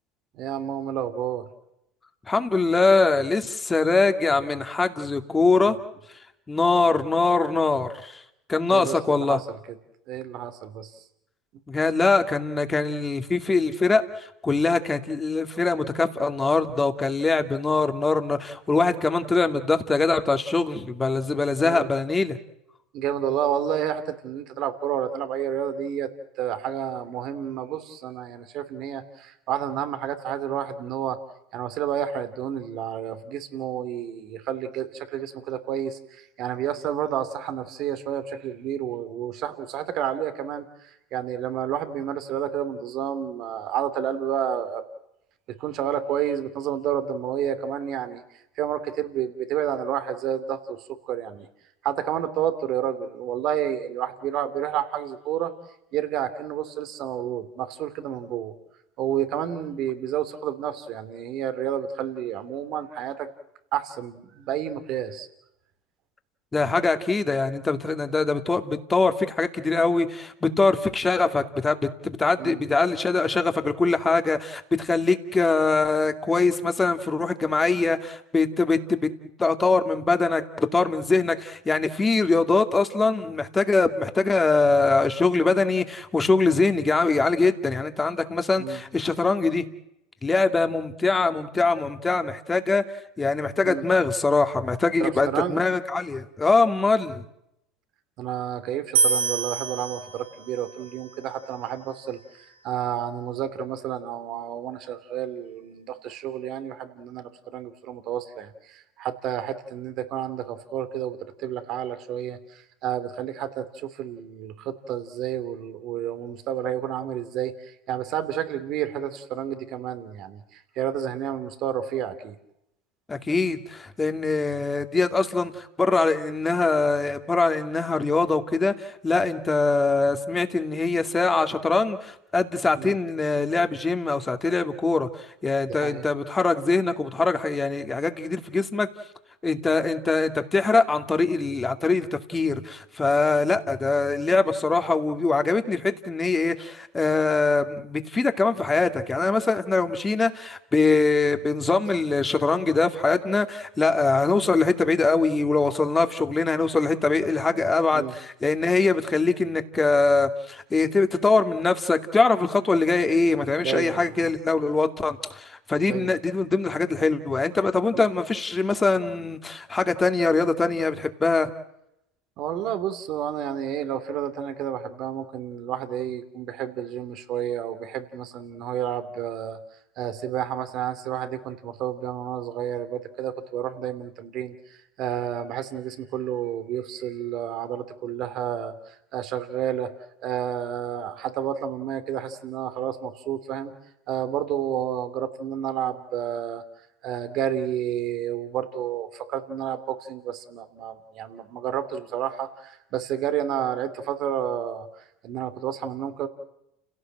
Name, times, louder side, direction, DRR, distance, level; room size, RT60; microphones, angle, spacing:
voice 1, 0.3-1.4 8.7-9.6 10.1-10.9 21.6-21.9 22.9-26.1 26.4-31.2 31.5-40.6 41.1-44.8 45.6-48.2 48.6-50.8 51.0-51.5 51.8-55.5 55.9-58.5 59.0-63.3 63.7-65.3 72.4-72.6 88.6-88.8 93.6-93.9 95.0-95.6 98.2-102.2 102.6-122.3 132.8-133.0 135.7-136.1 157.9-158.1 163.6-164.3 165.9-166.1 167.9-168.0 172.4-179.6 180.0-184.5 185.0-188.7 189.1-189.9 190.2-193.7 194.1-196.6 197.0-204.9 205.2-206.3, right 10 dB, 55° right, 10 dB, 2.9 m, -30 dB
voice 2, 2.3-5.8 6.5-8.2 8.5-9.4 11.7-22.4 66.5-79.0 79.4-89.6 90.2-92.9 93.2-97.2 123.1-138.9 139.4-171.5, left 3 dB, 20° left, 7 dB, 2.3 m, -23 dB
sound 1, 98.9-102.2, right 5 dB, 90° right, 2.7 m, -28 dB
30.0 x 17.5 x 7.7 m, 0.82 s
supercardioid pair, 95°, 0 cm